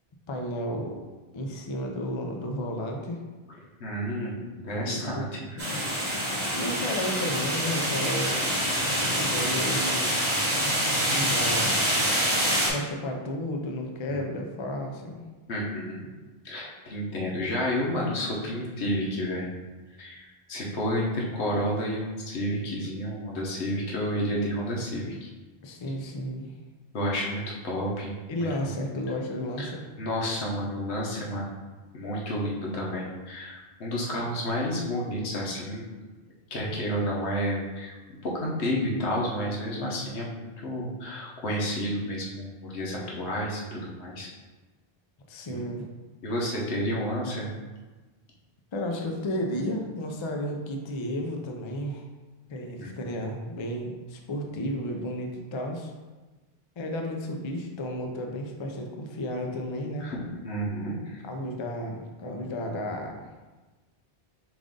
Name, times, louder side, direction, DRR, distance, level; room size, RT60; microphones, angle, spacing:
voice 1, 0.3-1.0 1.3-3.2 4.8-5.7 6.5-8.6 9.0-10.0 11.1-11.8 12.7-15.2 25.6-26.5 28.3-29.9 45.3-45.9 48.7-52.1 52.5-55.9 56.8-60.1 61.2-63.2, left 1 dB, 40° left, 2 dB, 0.4 m, -33 dB
voice 2, 3.8-5.2 5.5-5.7 6.1-6.5 14.1-14.2 15.5-16.1 16.4-19.5 20.0-25.3 26.9-28.1 28.4-28.7 29.6-29.7 30.0-31.5 31.9-36.0 36.5-37.9 38.2-44.3 45.5-45.6 46.2-47.5 52.8-53.0 60.0-61.2, equal, 85° left, -3 dB, 1.3 m, -31 dB
sound 1, 5.6-12.7, equal, 30° right, 1.0 m, -26 dB
5.0 x 2.5 x 3.7 m, 1.2 s
omnidirectional pair, 1.1 m